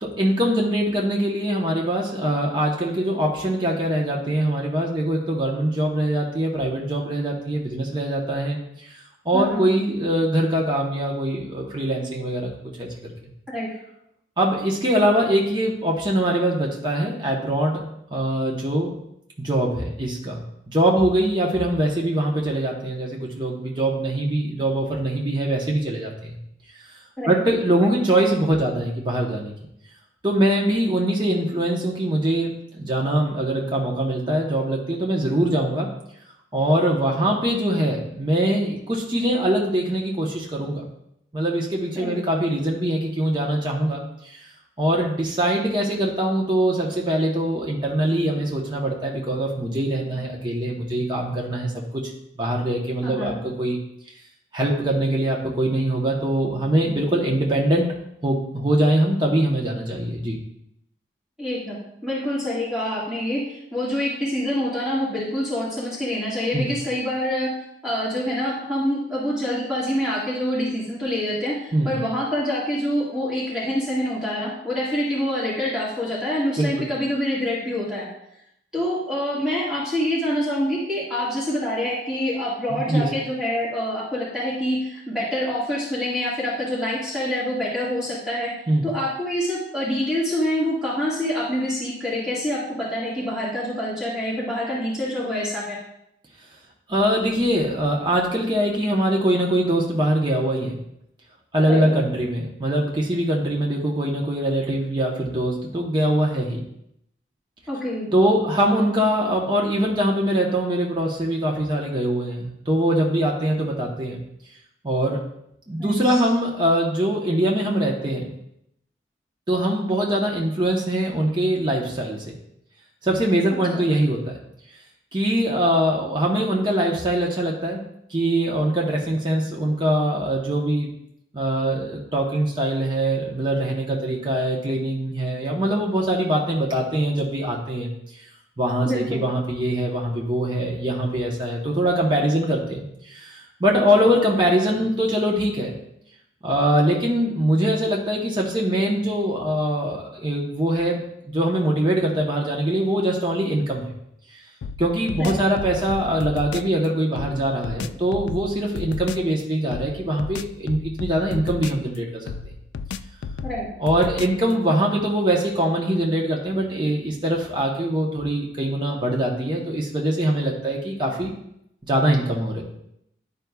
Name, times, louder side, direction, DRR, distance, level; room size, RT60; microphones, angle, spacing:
voice 1, 0.0-12.5 12.8-12.9 14.4-17.8 18.1-18.9 19.4-26.4 27.3-29.5 30.2-35.9 36.5-40.9 41.3-44.5 44.8-52.0 52.4-53.8 54.5-57.9 58.2-60.4 66.5-66.7 71.7-72.0 76.6-76.7 82.7-83.1 88.7-88.8 96.9-100.8 101.5-106.6 108.1-114.2 114.8-115.2 115.7-118.3 119.5-122.3 123.0-124.4 125.1-127.8 128.1-130.9 131.3-138.3 138.6-145.8 146.4-153.9 154.3-154.4 154.8-162.2 163.8-171.3 171.9-172.6, right 1 dB, 25° right, -2 dB, 0.9 m, -23 dB
voice 2, 9.3-9.7 13.5-13.7 27.2-27.4 42.0-42.1 53.0-53.4 61.4-67.5 67.8-78.1 78.7-88.5 88.8-95.8 101.7-101.9 107.7-108.1 115.8-116.2 123.7-123.8 138.8-139.2 144.3-144.4 155.2-155.4 163.4-163.7, equal, 5° right, -9 dB, 1.7 m, -26 dB
sound 1, 154.6-156.7 157.2-159.3 159.7-162.0 162.3-164.5, left 5 dB, 85° left, 0.3 m, -33 dB
11.0 x 5.3 x 2.3 m, 0.78 s
head